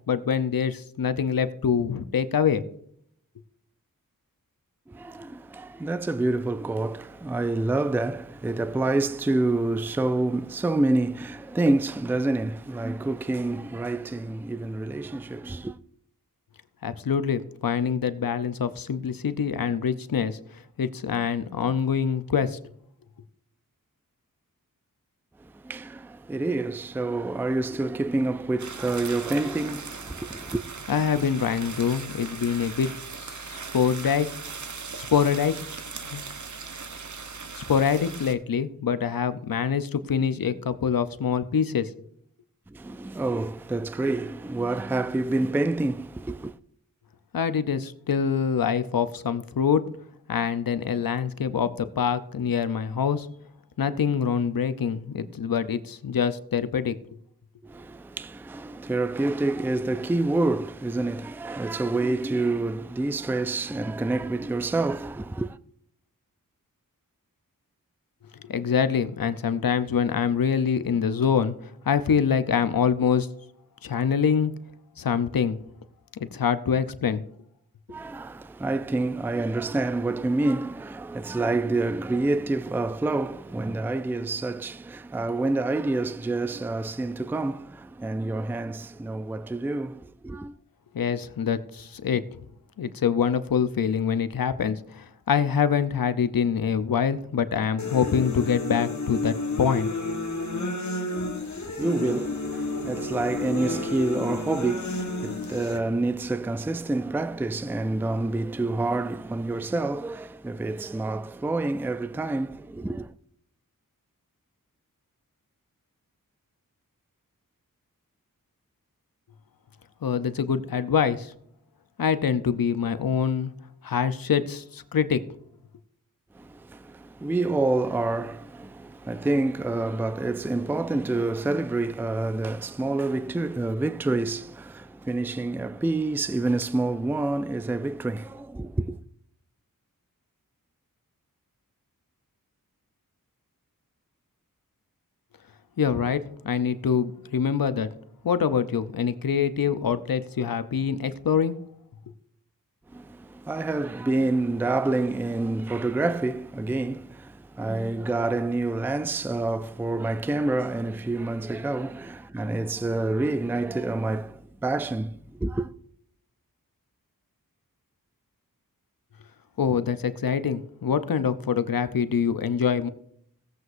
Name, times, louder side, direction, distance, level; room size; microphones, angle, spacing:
voice 1, 0.1-2.6 16.8-20.4 20.8-22.6 30.9-34.3 35.0-35.6 36.1-36.2 37.5-41.9 47.3-49.9 50.3-53.3 53.8-56.9 68.4-73.3 73.8-74.6 75.0-75.6 76.2-77.2 90.9-92.2 92.8-99.9 120.0-121.3 122.0-123.5 123.8-125.2 145.8-147.9 148.2-151.6 169.6-172.9, left 7 dB, 75° left, 0.7 m, -25 dB
voice 2, 4.9-15.8 25.4-30.7 42.7-46.6 57.6-65.6 77.9-90.5 101.4-113.1 126.3-139.0 152.9-165.7, right 2 dB, 5° right, 0.4 m, -28 dB
sound 1, 28.6-38.3, right 5 dB, 55° right, 0.9 m, -39 dB
sound 2, 97.8-105.8, left 2 dB, 55° left, 1.3 m, -31 dB
17.5 x 7.9 x 2.6 m
wide cardioid pair, 60°, 35 cm